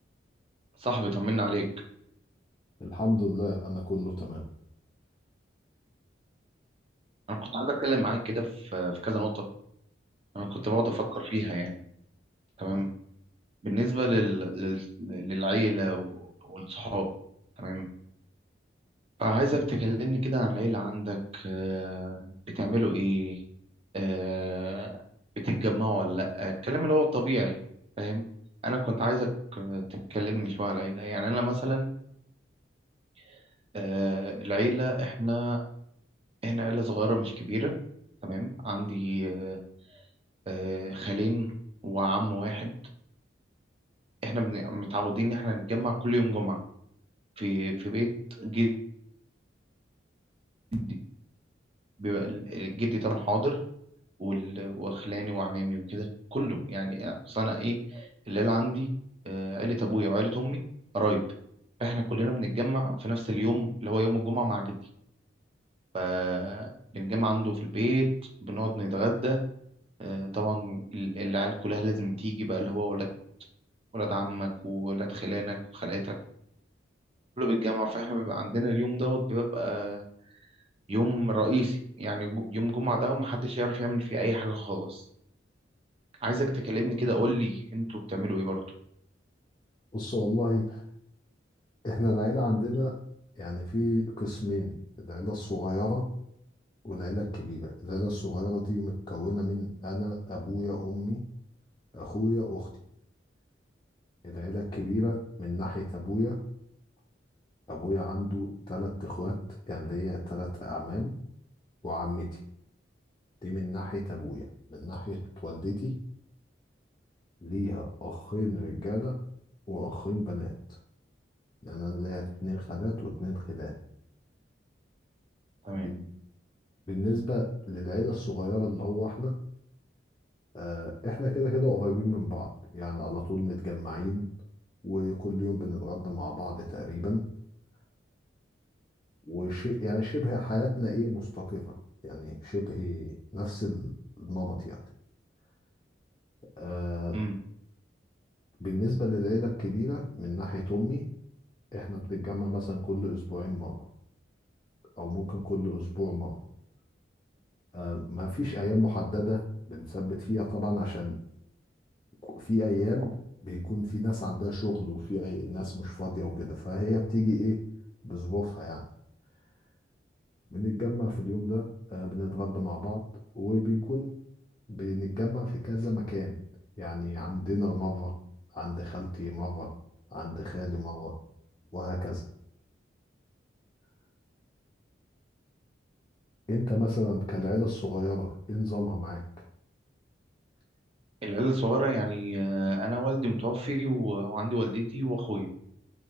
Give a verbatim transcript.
صاحبي طمنا عليك. الحمد لله، انا كله تمام. انا كنت عايز اتكلم معاك كده في في كذا نقطة. انا كنت بقعد افكر فيها يعني. تمام. بالنسبة لل... لل... للعيلة والصحاب. تمام. فعايزك تكلمني كده عن العيلة عندك، آه، بتعملوا ايه؟ آه، بتتجمعوا ولا لأ؟ الكلام اللي هو الطبيعي. فاهم؟ انا كنت عايزك تكلمني شوية عن العيلة. يعني انا مثلا، آه، العيلة احنا احنا عيلة صغيرة مش كبيرة. تمام. عندي آه، آه، خالين وعم واحد. احنا بن- متعودين ان احنا نتجمع كل يوم جمعة في في بيت جدي. بيبقى ال- جدي طبعا حاضر، وال- وخلاني وعمامي وكده كله. يعني اصل انا ايه، الليلة عندي آه، عيلة ابويا وعيلة امي قرايب. فاحنا كلنا بنتجمع في نفس اليوم اللي هو يوم الجمعة مع جدي. فبنتجمع عنده في البيت، بنقعد نتغدى. آه، طبعا ال- العيال كلها لازم تيجي بقى، اللي هو ولاد ولاد عمك وولاد خلانك وخالاتك، كله بيتجمع. فاحنا بيبقى عندنا اليوم دوت بيبقى يوم رئيسي. يعني جو- يوم جمعة ده محدش يعرف يعمل فيه أي حاجة خالص. عايزك تكلمني كده، قول لي انتوا بتعملوا ايه برضه. بص والله، احنا العيلة عندنا يعني في قسمين: العيلة الصغيرة والعيلة الكبيرة. العيلة الصغيرة دي متكونة من انا، ابويا، امي، اخويا، اختي. العيلة الكبيرة من ناحية ابويا، ابويا عنده تلات اخوات، يعني ليا تلات اعمام وعمتي. دي من ناحية ابويا. من ناحية والدتي ليها اخين رجالة واخين بنات. يعني انا ليا اتنين خالات واتنين خلان. تمام. بالنسبة للعيلة الصغيرة اللي هو احنا، آه، احنا كده كده قريبين من بعض، يعني على طول متجمعين وكل يوم بنتغدى مع بعض تقريبا. وشيء يعني شبه حياتنا ايه مستقرة، يعني شبه نفس النمط يعني. آه، امم. بالنسبة للعيلة الكبيرة من ناحية أمي، احنا بنتجمع مثلا كل أسبوعين مرة، أو ممكن كل أسبوع مرة. آه، ما فيش أيام محددة بنثبت فيها طبعا، عشان في ايام بيكون في ناس عندها شغل وفي اي ناس مش فاضية وكده، فهي بتيجي ايه بظروفها يعني. بنتجمع في اليوم ده، آه، بنتغدى مع بعض. وبيكون بنتجمع في كذا مكان، يعني عندنا مرة، عند خالتي مرة، عند خالي مرة، وهكذا. انت مثلا كالعيلة الصغيرة ايه نظامها معاك؟ العيلة الصغيرة يعني، آه، أنا والدي متوفي و- وعندي والدتي وأخويا.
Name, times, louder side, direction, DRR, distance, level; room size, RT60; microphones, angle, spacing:
voice 1, 0.8-1.6 7.3-9.4 10.3-11.7 12.6-12.9 13.6-17.1 17.6-17.9 19.2-23.4 23.9-25.0 25.4-27.6 28.0-28.2 28.6-31.9 33.3-33.4 33.7-35.6 36.4-37.7 38.2-39.6 39.9-40.0 40.5-41.5 41.8-42.7 44.2-46.6 47.4-48.1 48.4-48.7 50.7-51.0 52.0-53.6 54.2-58.9 59.2-60.6 60.9-61.2 61.8-64.7 65.9-68.1 68.4-69.4 70.0-73.1 73.9-76.1 77.4-80.0 80.9-85.1 86.2-88.6 125.6-125.9 147.1-147.3 191.2-195.5, right 1 dB, 30° right, 2 dB, 0.5 m, -29 dB
voice 2, 2.8-4.4 12.7-12.8 89.9-90.8 91.8-92.9 93.4-96.1 96.8-101.2 101.9-102.7 104.2-106.4 107.7-109.4 109.7-111.1 111.8-112.4 113.4-115.9 117.4-119.2 119.7-120.8 121.6-123.7 125.7-126.0 126.9-129.3 130.5-134.2 134.8-137.2 139.3-141.8 142.0-144.8 146.6-147.2 148.6-151.0 151.7-153.9 155.0-156.4 157.7-159.4 159.7-161.2 162.2-163.1 163.4-167.6 168.0-168.8 170.5-173.0 173.3-174.1 174.7-176.4 176.8-178.1 178.5-179.7 180.1-181.2 181.7-182.3 186.5-189.2, left 1 dB, 25° left, -4 dB, 0.4 m, -31 dB
2.8 x 2.6 x 3.1 m, 0.70 s
head